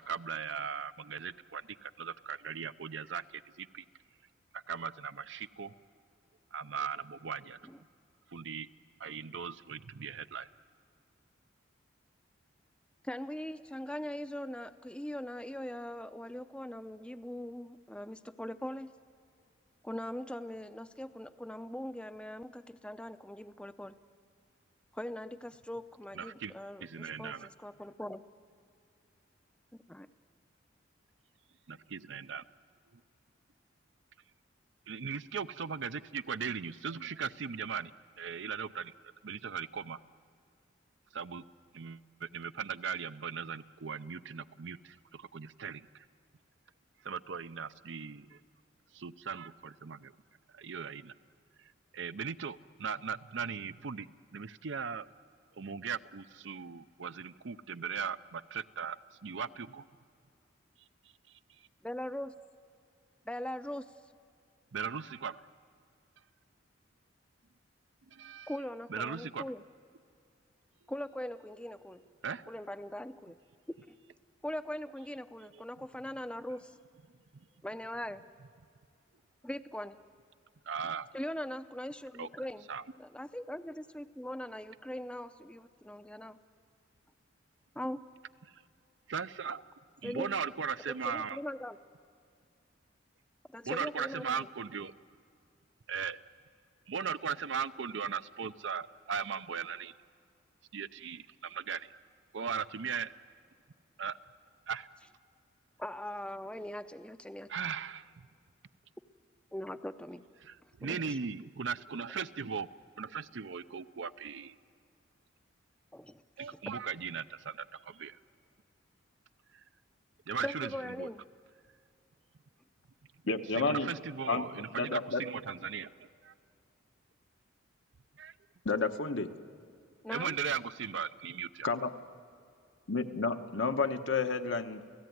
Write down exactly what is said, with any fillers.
kabla ya magazeti kuandika, tunaweza tukaangalia hoja zake ni zipi na kama zina mashiko ama anabobwaja tu. Fundi, I endorse for it to be a headline. Can we changanya hizo na hiyo na hiyo ya waliokuwa na mjibu uh, Mister Polepole? Kuna mtu ame nasikia kuna, kuna mbunge ameamka kitandani kumjibu Polepole. Kwa hiyo naandika stroke majibu uh, responses kwa Polepole. Right. Nafikiri zinaendana. Nilisikia ukisoma gazeti kwa Daily News. Siwezi kushika simu jamani. E, ila leo tutabadilisha kalikoma. Kwa sababu nimepanda gari ambayo inaweza kuwa mute na kumute kutoka kwenye steering. Sema tu haina sijui suit sangu kwa sema hiyo haina. E, Benito na, na nani fundi, nimesikia umeongea kuhusu waziri mkuu kutembelea matrekta sijui wapi huko? Belarus. Belarus. Belarus iko wapi? Kule wanako. Belarus iko wapi? Kule kwenu kwingine kule. Eh? Kule mbali mbali kule. Kule kwenu kwingine kule. Kunakofanana na Rus. Maeneo hayo. Vipi kwani? Ah. Tuliona na kuna issue in Ukraine. I think earlier this week tumeona na Ukraine now sijui tunaongea nao. Au. Sasa mbona walikuwa wanasema Mbona walikuwa wanasema Anko ndio eh mbona walikuwa wanasema Anko ndio ana sponsor haya mambo ya nani? Sijui eti namna gani. Kwa hiyo anatumia ah ah ah wewe niache niache niache. Na watoto mimi. Nini kuna kuna festival, kuna festival iko huko wapi? Nikumbuka jina nitasanda nitakwambia. Jamani shule zifunguke. Yes, jamani festival inafanyika kusini mwa Tanzania. Dada fundi. Hebu endelea Anko Simba ni mute. Kama na, naomba nitoe headline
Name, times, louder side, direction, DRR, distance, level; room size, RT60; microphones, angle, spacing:
voice 1, 0.0-3.8 4.5-5.7 6.5-7.6 8.3-8.7 9.0-10.5 26.1-26.5 26.8-27.5 31.7-32.4 32.9-33.0 34.9-37.9 38.2-38.9 39.2-40.0 41.1-41.4 41.7-46.0 47.0-48.4 48.9-50.1 50.5-51.1 51.6-55.1 55.6-59.9 64.7-65.4 68.1-68.6 68.9-69.4 72.2-72.4 75.5-75.6 80.7-81.1 82.2-82.3 82.7-82.8 88.5-88.6 89.1-89.6 90.0-91.4 93.6-94.9 95.9-96.2 96.9-99.9 100.7-101.9 102.3-103.1 104.0-104.2 104.7-104.9 107.5-108.3 110.4-112.7 113.0-114.5 116.4-118.2 120.3-121.1 123.5-126.3 128.2-128.3 130.1-131.7, right 6 dB, 65° right, 13 dB, 0.6 m, -38 dB
voice 2, 13.0-18.9 19.8-24.0 24.9-28.2 29.9-30.1 61.8-62.3 63.3-63.9 68.5-69.6 70.9-72.0 72.5-73.4 74.4-76.7 77.6-78.2 79.4-80.0 81.1-82.7 83.0-86.4 87.7-88.0 90.0-90.4 90.9-91.8 93.5-94.5 105.8-107.5 109.5-110.2 110.8-111.2 115.9-116.2 120.4-121.2 130.0-130.4, left 1 dB, 5° left, 11 dB, 0.5 m, -41 dB
voice 3, 123.3-123.9 124.3-124.5 124.7-125.2 128.6-129.3 131.6-131.9 132.9-134.8, left 4 dB, 70° left, 7 dB, 1.1 m, -31 dB
30.0 x 17.0 x 9.4 m, 2.4 s
head